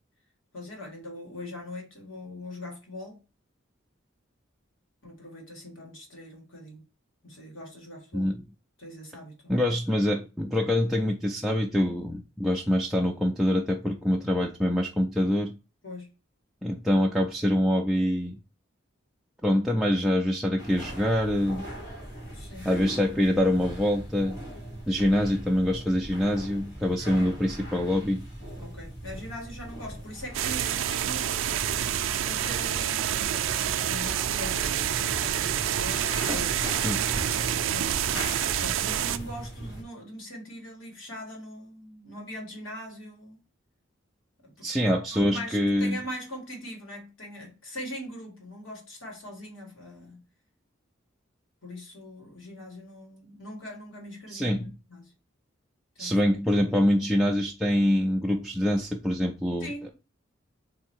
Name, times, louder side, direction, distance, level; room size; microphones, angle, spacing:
voice 1, 0.5-3.2 5.0-6.8 7.2-8.3 8.8-9.6 15.8-16.1 22.3-22.7 26.4-26.5 27.2-27.4 28.6-31.5 32.2-33.3 33.8-38.2 38.5-43.4 44.4-50.2 51.6-55.1 56.0-56.4 56.6-56.9 59.6-59.9, left 1 dB, 80° left, 1.9 m, -42 dB
voice 2, 9.5-15.5 16.6-18.4 19.4-21.7 22.7-24.4 24.9-28.2 36.3-36.4 36.7-37.0 44.6-46.0 54.3-54.7 56.0-59.7, left 1 dB, ahead, 0.4 m, -25 dB
sound 1, 20.6-39.8, right 1 dB, 55° left, 2.7 m, -40 dB
sound 2, 30.3-39.2, right 10 dB, 80° right, 0.3 m, -28 dB
4.0 x 2.7 x 4.4 m
head